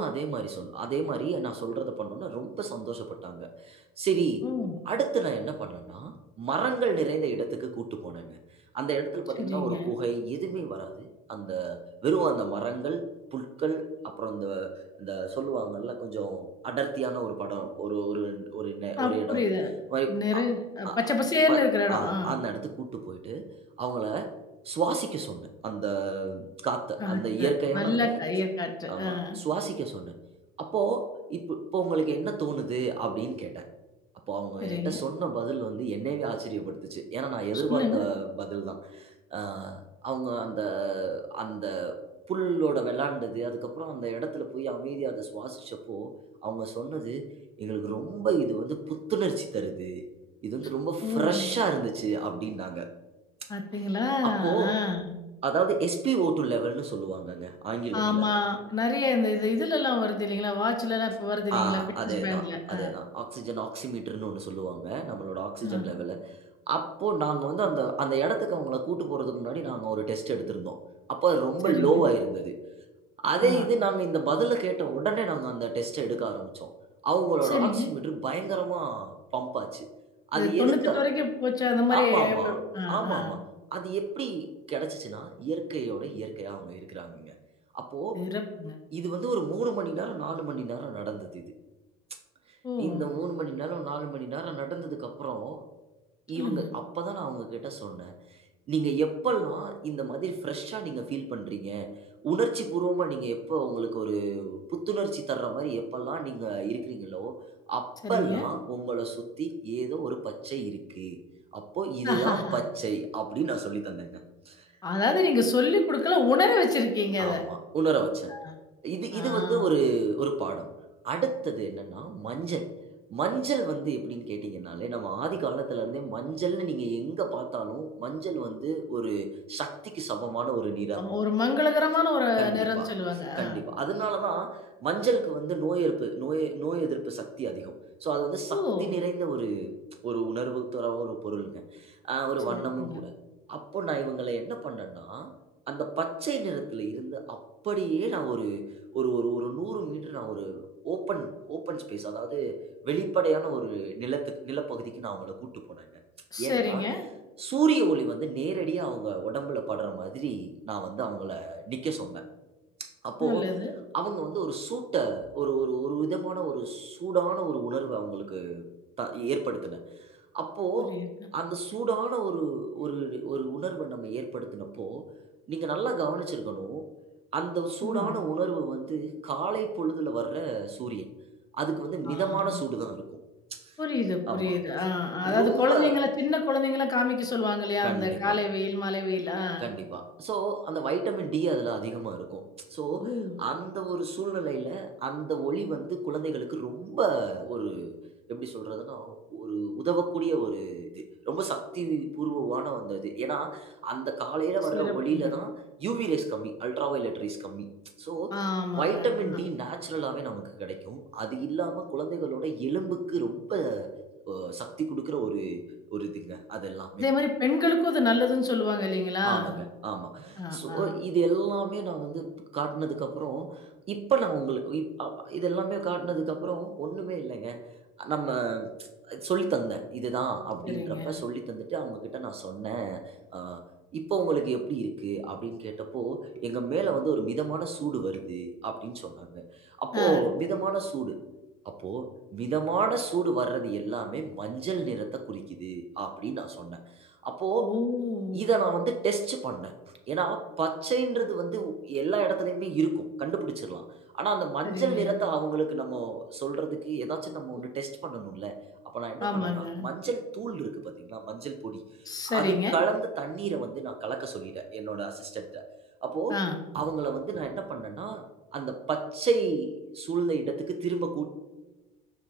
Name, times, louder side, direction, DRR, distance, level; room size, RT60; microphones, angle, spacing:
voice 1, 0.0-4.5 4.8-8.4 8.7-19.4 19.9-20.5 20.8-21.0 21.5-21.6 21.9-23.5 23.8-24.3 24.6-28.2 28.9-30.2 30.6-33.6 34.3-42.0 42.3-46.1 46.4-47.2 47.6-50.1 50.4-52.9 53.7-53.8 54.2-54.8 55.4-58.3 61.5-66.4 66.7-70.8 71.1-72.6 73.2-76.7 77.0-79.9 80.3-81.0 81.9-82.6 82.9-87.3 87.7-88.3 88.9-91.4 92.8-95.6 96.3-98.4 98.7-107.4 107.7-111.2 111.5-114.7 117.2-118.4 118.8-120.7 121.0-122.8 123.1-131.1 132.4-132.9 133.4-143.1 143.5-145.3 145.7-152.6 152.8-155.8 156.4-156.8 157.4-162.2 162.8-163.6 163.9-168.7 169.0-171.0 171.3-175.1 175.5-176.9 177.3-181.1 181.5-183.1 183.5-183.8 184.3-184.6 185.2-186.0 187.8-188.4 189.6-198.0 198.3-205.5 205.8-208.4 208.7-213.9 214.3-215.6 215.9-217.0 219.2-227.7 228.0-228.7 229.1-233.6 233.9-241.2 241.7-247.8 248.3-249.7 250.1-253.8 254.1-258.6 258.8-261.8 262.2-265.6 266.0-266.4 266.7-271.3, right 5 dB, 35° right, 6 dB, 0.4 m, -31 dB
voice 2, 4.4-4.7 9.4-9.9 19.0-19.7 20.1-22.4 27.0-29.4 34.6-35.0 37.7-38.0 51.0-51.5 53.5-55.1 57.9-62.9 65.6-65.9 71.7-72.0 73.4-73.6 77.5-77.9 80.3-83.3 88.1-88.8 92.6-93.0 96.3-96.7 108.0-108.5 112.0-112.6 114.8-117.4 119.1-119.7 131.0-133.6 138.5-138.9 142.5-143.0 156.3-157.0 163.2-163.7 170.9-171.1 177.8-178.2 182.1-182.6 183.8-189.7 193.0-193.4 204.7-205.4 208.3-209.4 217.0-219.6 220.4-221.0 230.6-231.2 239.9-240.2 247.6-248.4 254.6-255.1 259.2-259.9 262.1-262.8 266.3-266.6, left 3 dB, 20° left, 5 dB, 0.6 m, -28 dB
4.7 x 3.3 x 3.1 m, 1.1 s
supercardioid pair, 85°, 19 cm